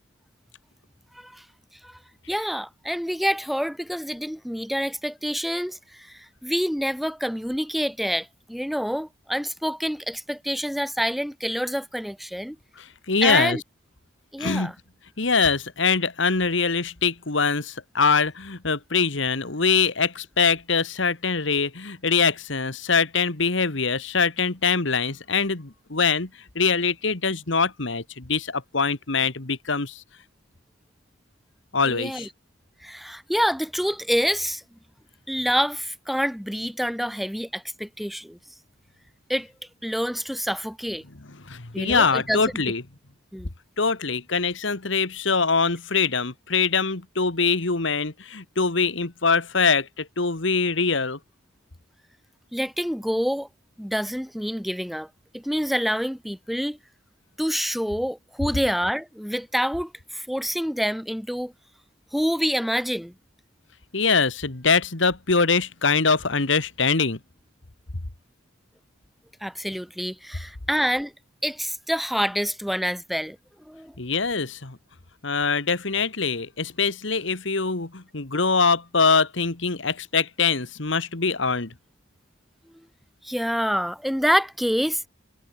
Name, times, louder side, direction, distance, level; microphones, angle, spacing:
voice 1, 2.3-12.6 13.2-13.6 14.3-14.7 31.8-32.3 32.8-34.6 35.3-38.4 39.3-39.5 39.8-41.0 41.7-42.4 43.3-43.5 52.5-53.5 53.8-55.1 55.3-56.8 57.4-61.5 62.1-63.1 69.4-71.1 71.4-73.4 73.6-73.9 83.2-85.1, equal, ahead, 1.4 m, -27 dB
voice 2, 12.8-13.6 14.4-14.7 15.2-26.3 26.6-30.0 31.7-32.3 41.4-42.8 43.8-51.2 63.9-67.2 74.0-74.8 75.2-81.7, left 5 dB, 70° left, 1.7 m, -23 dB
head